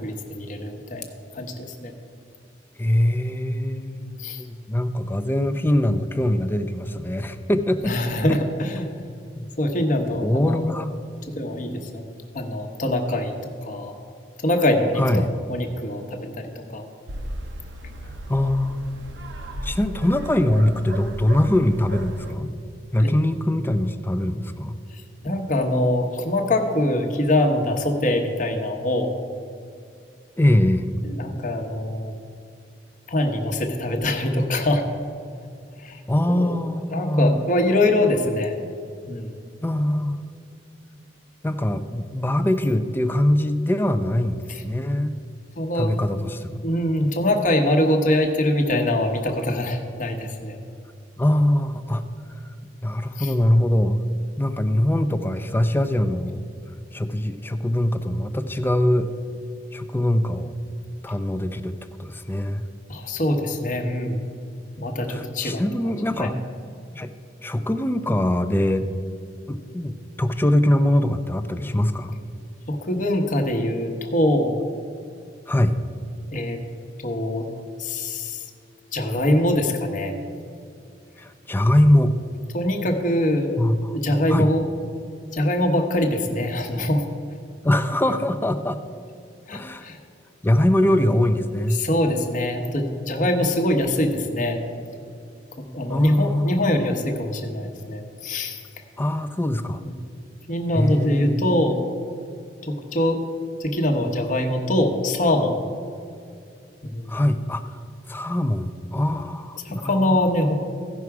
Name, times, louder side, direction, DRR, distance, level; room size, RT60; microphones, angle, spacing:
voice 1, 0.0-1.1 1.3-1.9 4.2-4.4 7.8-8.9 9.6-10.8 11.4-12.0 12.3-13.3 13.6-13.9 14.4-15.2 15.5-16.8 23.0-23.1 25.2-29.1 31.0-32.1 33.1-34.8 35.8-36.0 36.3-36.6 36.9-38.5 39.1-39.3 44.5-44.6 45.6-45.9 46.6-50.6 53.2-53.3 62.9-64.2 64.8-65.6 66.2-66.3 72.7-74.6 76.3-76.6 77.0-77.5 77.8-78.4 78.9-80.1 82.5-83.6 83.9-84.6 85.3-87.0 89.5-90.0 91.7-94.6 95.7-98.6 99.8-99.9 100.5-101.8 102.6-103.2 103.6-105.6 106.8-107.2 109.6-110.5, left 1 dB, 45° left, 3 dB, 1.0 m, -23 dB
voice 2, 2.8-7.9 9.4-9.5 10.2-11.0 15.0-15.3 18.3-18.9 19.6-22.5 22.9-24.8 30.4-30.9 36.1-37.3 39.6-40.2 41.4-45.1 45.7-46.6 51.2-52.0 52.8-54.0 54.4-56.4 56.9-59.1 59.7-60.5 61.0-62.7 65.1-66.4 66.9-67.1 67.4-68.9 69.5-72.2 75.5-75.8 81.2-82.1 83.6-84.0 84.3-84.5 87.6-88.8 89.5-89.9 90.4-91.8 95.9-96.7 99.0-99.8 100.7-101.8 107.1-107.8 108.1-110.3, left 1 dB, 10° left, 10 dB, 0.4 m, -22 dB
sound 1, 17.1-22.3, right 1 dB, 85° right, 1.0 m, -35 dB
15.5 x 5.9 x 4.7 m, 2.5 s
head